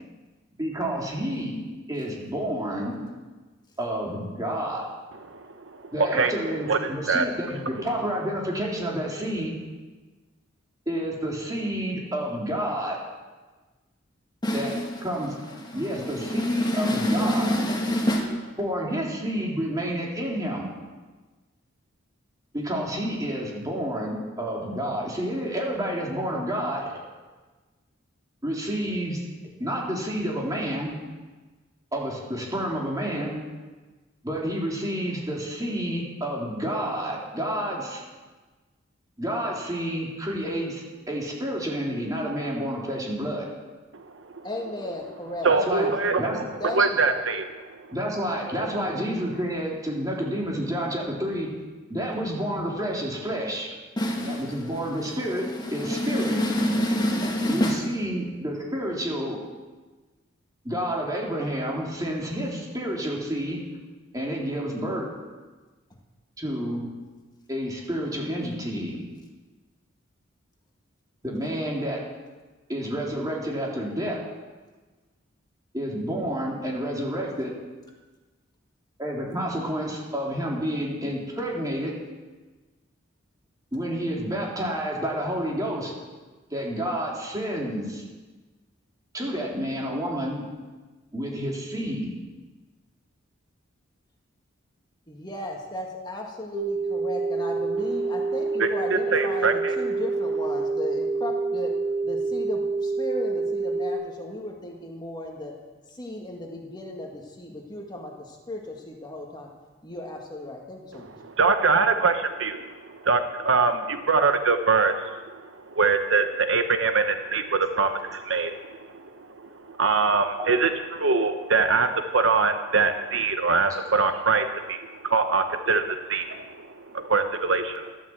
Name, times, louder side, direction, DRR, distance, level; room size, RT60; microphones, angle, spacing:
voice 1, 0.6-1.6 1.9-3.0 3.8-4.9 5.9-9.5 10.8-13.0 14.5-14.7 15.0-15.3 15.7-17.5 18.6-20.7 22.5-26.9 28.4-29.3 29.6-31.0 31.9-33.4 34.2-38.0 39.2-43.5 45.4-46.4 46.8-46.9 47.9-51.5 51.9-53.7 54.2-56.4 57.5-59.4 60.6-63.6 64.1-65.1 66.4-66.9 67.5-69.0 71.2-72.0 72.7-74.2 75.7-77.5 79.0-81.9 83.7-85.9 86.5-88.0 89.1-90.5 91.1-92.1 120.4-120.5, equal, 20° right, -3 dB, 3.5 m, -29 dB
voice 2, 6.0-6.3 6.7-7.3 43.9-44.0 44.3-44.4 45.4-47.5 98.6-100.0 110.9-112.7 113.0-115.4 115.7-118.5 118.9-127.9, right 4 dB, 65° right, 8 dB, 0.9 m, -23 dB
voice 3, 14.4-15.0 15.6-18.3 44.4-46.2 46.6-47.0 54.0-54.6 55.0-55.2 55.5-57.8 95.1-101.7 102.0-105.5 106.0-108.1 108.5-109.5 109.8-111.1, equal, 20° left, 0 dB, 2.0 m, -30 dB
sound 1, 96.5-103.9, right 3 dB, 90° right, 3.8 m, -27 dB
13.0 x 12.0 x 7.9 m, 1.3 s
head